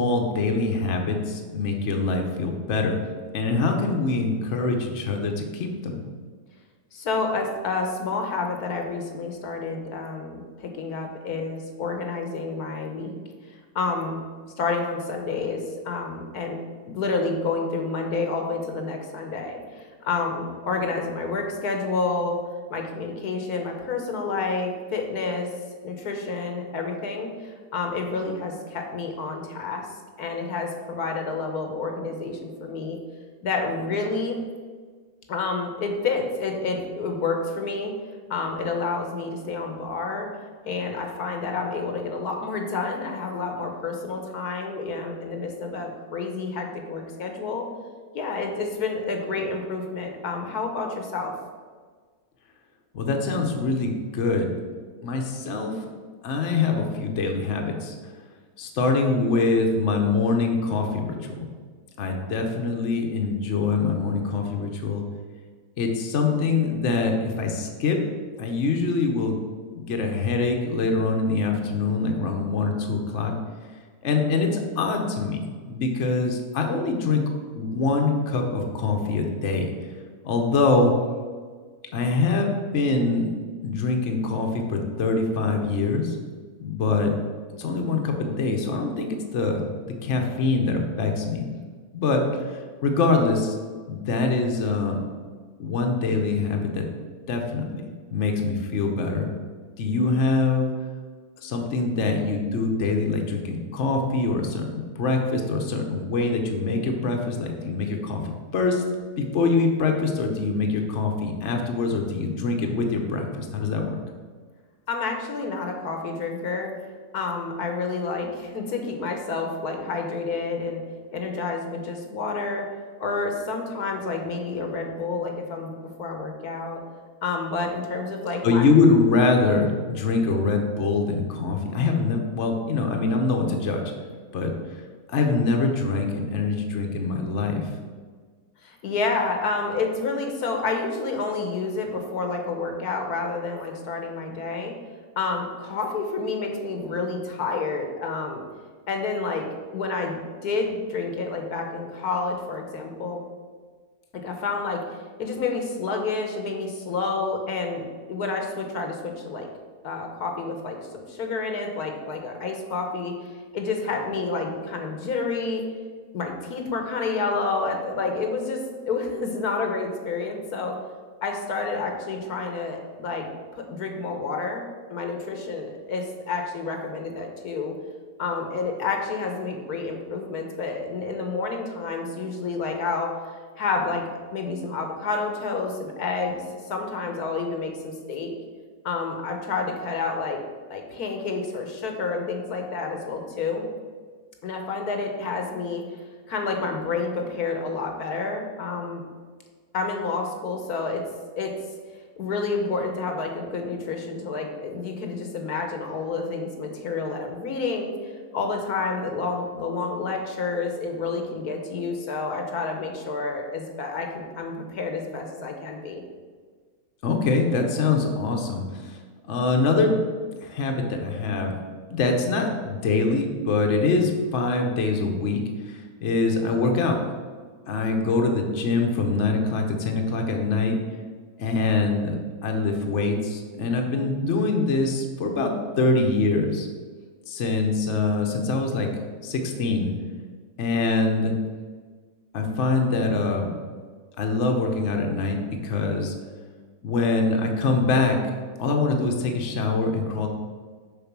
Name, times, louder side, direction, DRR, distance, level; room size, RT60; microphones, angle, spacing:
voice 1, 0.0-3.0 3.3-6.0 52.9-54.5 55.0-55.8 56.2-57.9 58.6-61.5 62.0-65.0 65.8-68.0 68.4-69.4 69.7-73.3 74.0-77.2 77.5-79.7 80.2-80.9 81.9-83.3 83.6-86.2 86.6-87.1 87.6-91.5 91.9-93.5 93.9-95.0 95.6-96.8 97.3-97.8 98.1-99.3 99.8-100.7 101.4-108.3 108.5-108.8 109.2-114.0 128.4-133.9 134.3-134.5 135.1-137.6 217.0-219.0 219.3-220.0 220.4-221.5 221.9-227.0 227.7-230.7 231.4-232.1 232.4-236.7 237.3-238.9 239.2-239.9 240.6-241.3 242.3-243.5 244.2-246.1 246.8-248.2 248.6-250.3, left 3 dB, 50° left, 2 dB, 1.1 m, -24 dB
voice 2, 6.9-13.1 13.5-14.2 14.6-16.6 16.9-22.4 22.7-25.5 25.8-29.9 30.2-33.0 33.4-34.4 35.3-37.9 38.3-40.3 40.7-47.7 48.1-51.3 114.9-116.7 117.1-120.8 121.1-122.7 123.0-125.7 126.0-126.8 127.2-128.6 138.6-144.8 145.2-148.4 148.9-149.5 149.7-153.2 154.1-154.8 155.2-159.5 159.8-160.8 161.1-165.6 166.1-170.7 171.2-173.3 173.5-174.6 174.9-177.7 178.2-184.0 184.3-188.3 188.8-190.4 190.7-193.6 194.4-195.8 196.3-199.1 199.7-201.0 201.4-201.5 202.2-216.0, left 4 dB, 70° left, 3 dB, 1.4 m, -29 dB
6.9 x 4.6 x 6.0 m, 1.5 s
omnidirectional pair, 1.7 m